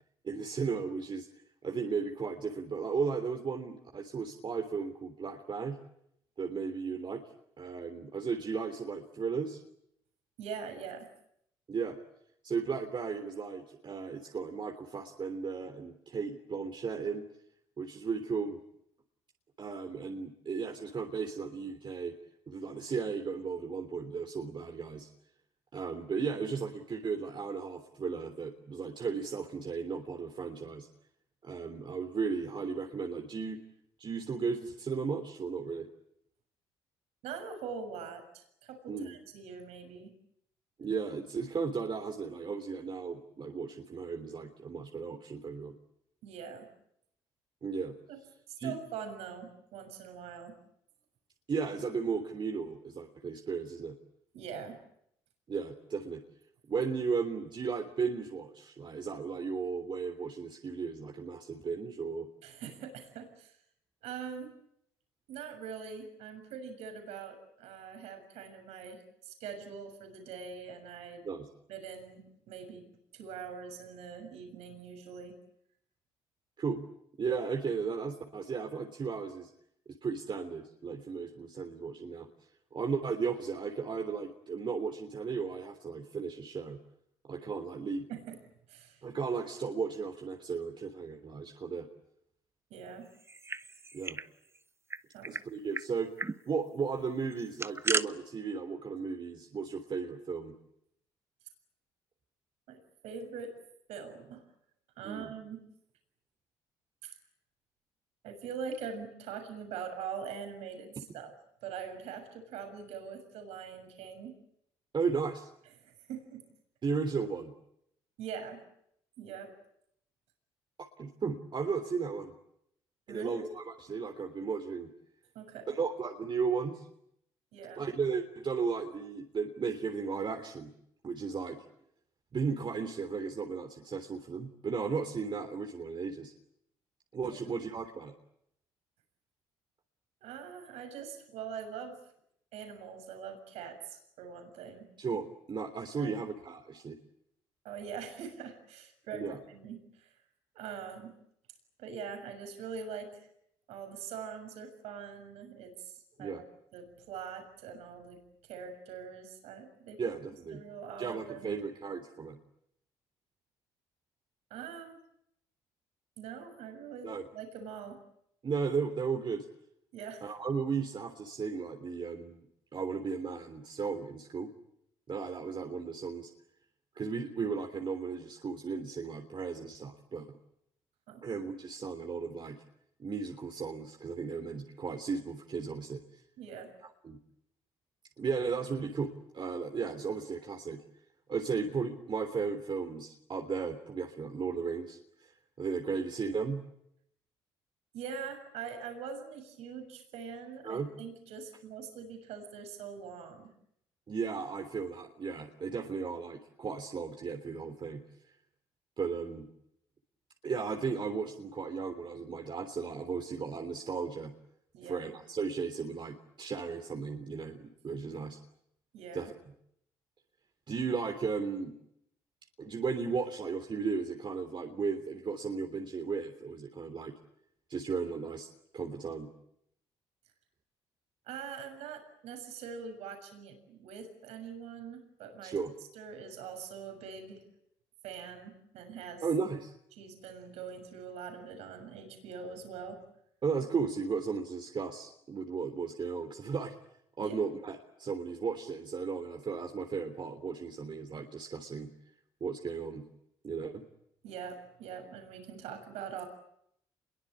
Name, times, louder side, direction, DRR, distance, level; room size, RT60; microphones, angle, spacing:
voice 1, 0.2-1.3 1.6-5.8 6.4-7.2 7.6-9.6 11.7-12.0 12.4-17.3 17.8-18.6 19.6-22.1 22.5-25.1 25.7-30.9 31.4-33.6 34.0-35.9 38.9-39.2 40.8-45.8 47.6-48.0 48.6-48.8 51.5-53.9 55.5-56.2 56.7-62.3 71.2-71.5 76.6-76.8 77.2-79.5 80.0-82.3 82.7-86.8 87.2-88.1 89.0-91.9 93.9-94.2 95.2-96.1 96.4-100.5 105.0-105.3 114.9-115.5 116.8-117.5 120.8-122.3 123.1-123.6 123.9-124.9 125.7-126.9 127.8-130.7 131.0-131.6 132.3-136.3 137.1-138.1 145.0-147.0 149.1-149.4 156.2-156.4 160.0-160.6 161.0-162.4 167.0-167.2 168.4-169.5 170.2-172.5 172.7-174.5 175.1-176.3 176.9-180.3 181.2-182.6 183.0-186.0 187.0-187.2 188.2-190.8 191.3-195.3 195.6-196.6 200.6-200.9 204.1-208.0 209.0-209.5 210.4-214.3 214.8-218.4 219.1-219.3 220.7-221.7 222.6-227.1 227.7-228.5 228.7-229.3 235.4-235.7 239.2-239.7 243.4-246.7 247.2-251.9 252.4-253.0 253.4-253.8, right 5 dB, 45° right, 4 dB, 3.4 m, -35 dB
voice 2, 10.4-11.1 37.2-40.1 46.2-46.7 48.1-48.2 48.5-50.6 54.3-54.8 62.4-63.6 64.0-64.5 65.3-71.2 71.7-72.9 73.1-75.4 88.1-88.4 88.7-89.0 92.7-93.1 95.1-95.4 102.7-103.5 103.9-104.4 105.0-105.6 107.0-107.2 108.2-111.3 111.6-114.3 115.8-116.4 118.2-118.6 119.2-119.5 123.1-123.5 125.3-125.7 127.5-127.8 137.2-137.4 140.2-142.0 142.5-144.9 146.0-146.1 147.6-150.1 150.5-151.1 151.8-153.3 153.7-156.4 156.7-160.1 160.5-161.5 164.5-165.0 166.2-168.0 169.9-170.3 181.1-181.2 186.4-186.7 197.9-203.5 214.7-215.1 218.9-219.3 231.3-235.6 235.9-237.4 238.0-239.2 239.9-243.0 247.2-247.4 254.2-256.3, right 6 dB, 75° right, 6 dB, 6.7 m, -43 dB
sound 1, 93.2-94.3 94.6-94.7 94.9-95.4 95.7-95.9 96.2-96.4 97.3-98.1, right 3 dB, 25° right, 1.2 m, -34 dB
27.5 x 22.5 x 8.8 m, 0.75 s
hypercardioid pair, 55°, 11 cm